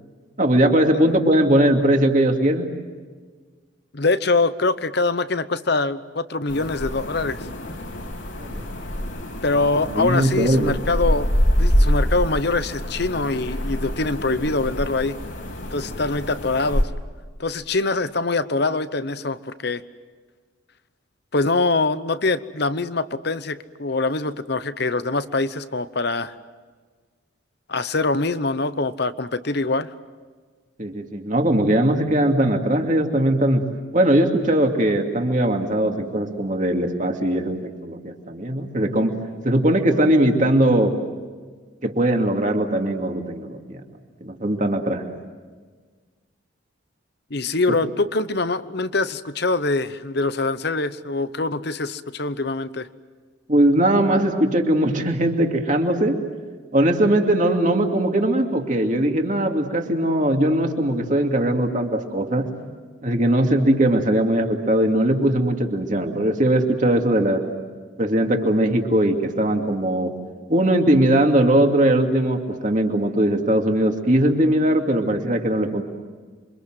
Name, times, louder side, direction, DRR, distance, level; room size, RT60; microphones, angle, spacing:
voice 1, 0.4-2.7 8.4-8.6 9.9-10.7 30.8-39.2 39.4-41.0 41.8-43.8 44.2-45.0 47.7-47.8 53.5-56.2 56.7-62.5 63.0-67.4 68.0-70.1 70.5-75.8, right 1 dB, 40° right, 3 dB, 2.5 m, -20 dB
voice 2, 3.9-7.5 9.4-15.2 15.7-16.9 17.4-19.8 21.3-26.3 27.7-29.9 47.3-52.9, left 3 dB, 55° left, 13 dB, 0.9 m, -24 dB
sound 1, 6.5-16.8, equal, 70° left, 3.5 m, -25 dB
28.0 x 25.0 x 7.7 m, 1.5 s
head